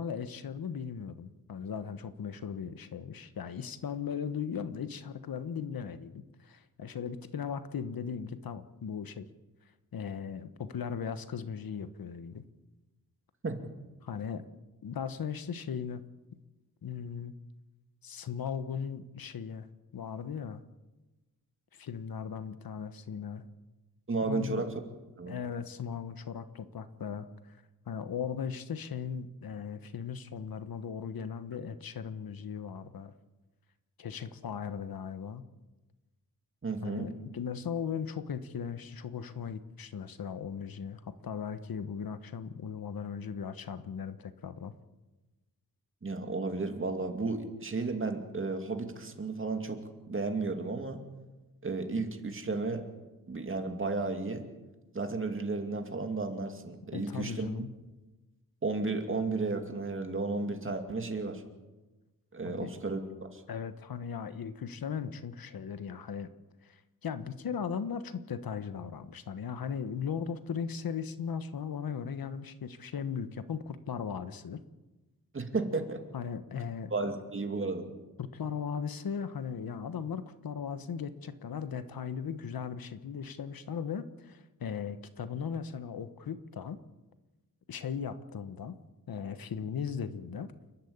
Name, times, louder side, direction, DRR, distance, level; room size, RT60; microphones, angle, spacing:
voice 1, 0.0-9.3 9.9-12.4 14.0-14.4 14.8-16.0 16.8-17.3 18.0-19.7 19.9-20.6 21.7-23.4 24.2-24.6 25.3-27.6 27.9-33.1 34.0-35.4 36.8-44.7 56.9-57.7 62.4-62.7 63.5-66.3 66.6-74.6 76.1-77.1 78.2-86.8 87.7-88.8 89.1-90.5, left 7 dB, 80° left, 11 dB, 1.2 m, -38 dB
voice 2, 24.1-24.7 25.2-25.3 36.6-37.1 46.0-49.8 50.1-51.0 51.6-52.8 53.3-54.4 54.9-57.5 58.6-61.4 62.3-63.0 63.3-63.4 75.3-76.0 76.9-77.9, right 3 dB, 35° right, 5 dB, 2.5 m, -33 dB
29.0 x 12.0 x 8.8 m, 1.1 s
wide cardioid pair, 150°, 35 cm